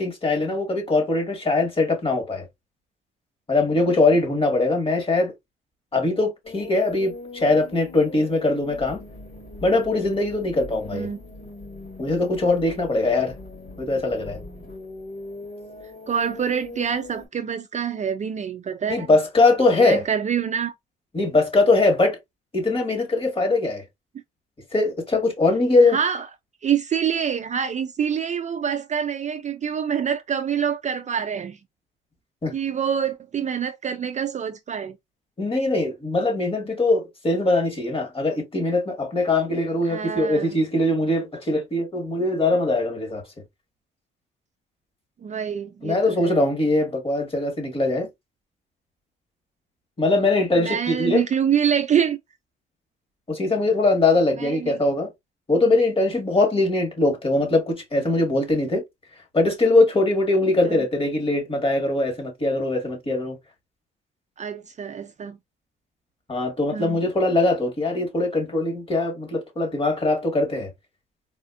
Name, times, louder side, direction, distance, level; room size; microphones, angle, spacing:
voice 1, 0.0-2.5 3.5-5.3 5.9-9.0 9.6-11.1 12.0-13.3 13.8-14.4 18.9-20.0 21.1-22.2 22.5-23.8 24.7-26.0 32.4-32.5 35.4-43.2 45.8-48.1 50.0-51.2 53.3-55.1 55.5-58.8 59.3-63.4 66.3-70.7, left 2 dB, 25° left, 1.8 m, -21 dB
sound 1, 6.4-17.3, left 2 dB, 60° left, 2.6 m, -41 dB
voice 2, 16.1-19.1 19.8-20.7 25.9-26.3 26.6-31.6 32.5-35.0 39.9-40.5 45.2-46.4 50.6-52.2 54.4-54.7 60.6-60.8 64.4-65.4 66.7-67.0, right 8 dB, 35° right, 0.4 m, -26 dB
4.2 x 2.5 x 2.5 m
cardioid pair, 90°, 20 cm